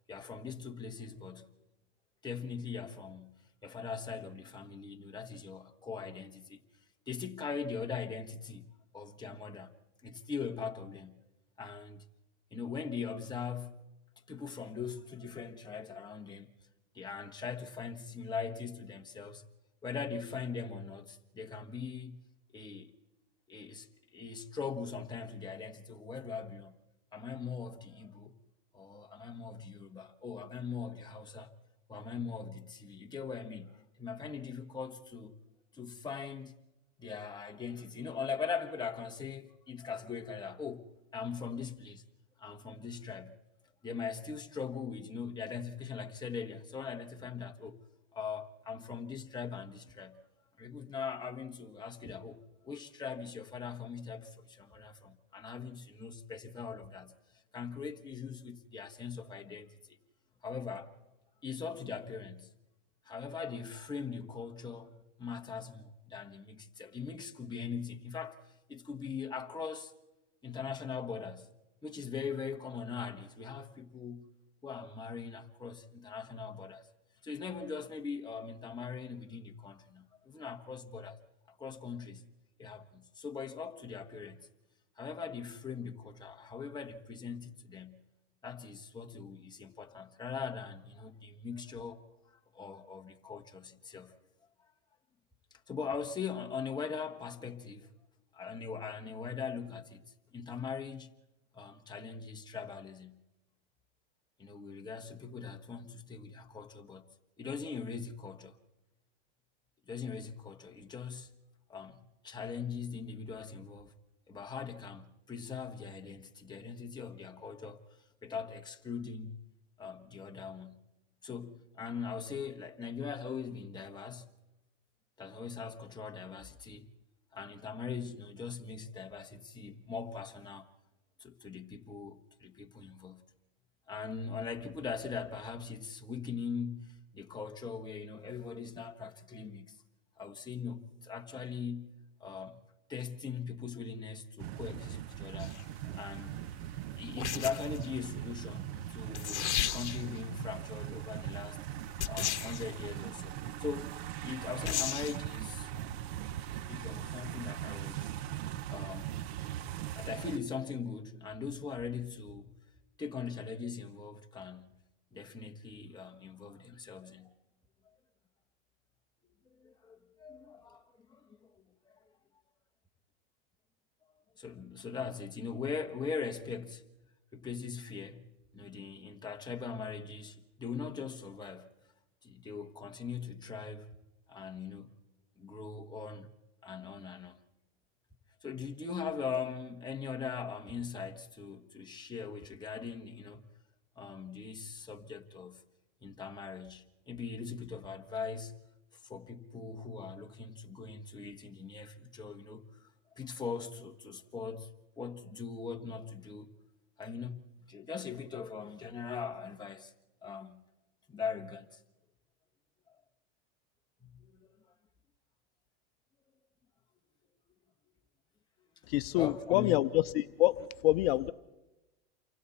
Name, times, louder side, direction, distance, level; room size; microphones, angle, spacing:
voice 1, 0.1-1.5 2.2-6.6 7.1-9.7 10.0-11.3 11.6-12.0 12.5-13.8 14.3-16.5 16.9-19.4 19.8-22.2 22.5-22.9 23.5-26.8 27.1-28.3 28.7-31.5 31.9-35.4 35.7-36.5 37.0-40.9 41.1-42.0 42.4-43.4 43.8-47.8 48.1-50.2 50.6-57.2 57.5-60.0 60.4-61.0 61.4-62.5 63.0-68.4 68.7-69.9 70.4-71.5 71.8-74.3 74.6-76.9 77.2-81.2 81.5-82.2 82.6-84.5 85.0-88.0 88.4-92.0 92.5-94.2 95.7-97.9 98.3-100.0 100.3-101.1 101.5-103.2 104.4-108.6 109.9-111.3 111.7-113.9 114.3-117.8 118.2-119.4 119.8-120.8 121.2-124.3 125.2-126.9 127.3-130.7 131.2-133.3 133.9-139.8 140.2-142.6 142.9-145.6 145.8-146.4 147.0-151.6 152.1-153.9 154.2-155.9 156.7-158.3 158.7-159.1 159.9-162.6 163.0-164.8 165.1-167.3 169.2-171.5 171.8-172.0 174.4-176.8 177.3-178.3 178.5-181.7 182.2-183.9 184.3-185.0 185.4-186.3 186.6-187.4 188.4-193.4 194.0-195.6 196.0-198.6 198.9-202.9 203.2-204.7 205.0-206.5 207.0-209.9 210.2-210.6 211.1-211.8 214.0-214.5 219.1-219.8, left 6 dB, 10° left, 1.4 m, -41 dB
sound 1, 144.4-160.4, right 12 dB, 65° right, 0.9 m, -40 dB
sound 2, 145.4-145.6 147.2-147.9 148.8-148.9 149.1-150.2 152.0-152.7 154.7-155.2, left 13 dB, 80° left, 0.9 m, -34 dB
voice 2, 218.9-221.3, left 17 dB, 60° left, 0.7 m, -27 dB
28.5 x 24.0 x 4.2 m
hypercardioid pair, 120°, 34 cm